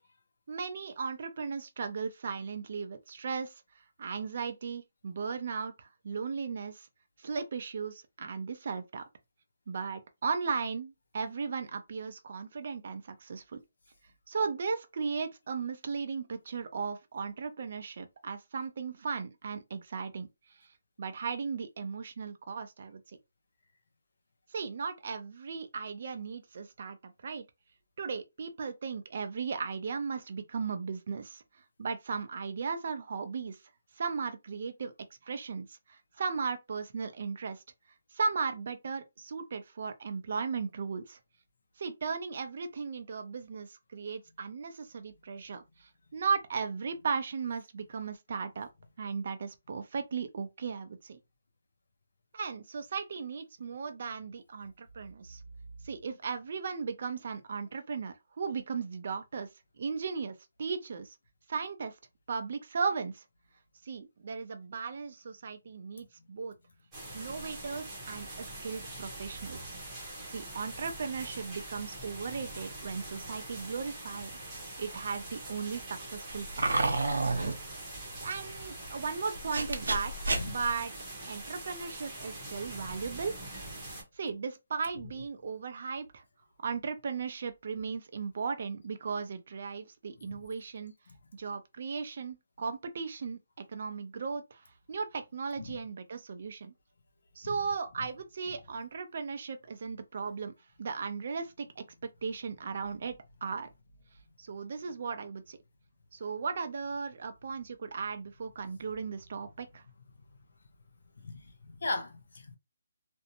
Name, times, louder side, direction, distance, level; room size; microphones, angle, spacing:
voice 1, 0.5-6.9 7.2-9.0 9.7-13.6 14.3-20.3 21.0-23.0 24.5-27.4 28.0-31.4 31.8-33.6 34.0-34.9 35.2-37.6 38.1-41.2 41.8-48.7 49.0-51.2 52.3-55.4 55.8-59.5 59.8-61.2 61.5-62.0 62.3-63.2 63.8-66.5 67.1-69.6 70.3-74.3 74.8-76.7 78.2-80.9 81.2-83.4 84.2-86.2 86.6-90.9 91.3-96.7 97.4-100.5 100.8-101.8 102.2-103.1 103.4-103.7 104.4-105.6 106.1-109.8, right 5 dB, 40° right, 0.4 m, -36 dB
sound 1, 66.9-84.0, right 2 dB, 10° right, 0.7 m, -43 dB
sound 2, 76.3-77.5 79.3-80.7, right 2 dB, 75° right, 0.7 m, -30 dB
voice 2, 111.2-112.6, left 3 dB, 60° left, 0.6 m, -38 dB
2.6 x 2.0 x 2.8 m
hypercardioid pair, 180°, 0 cm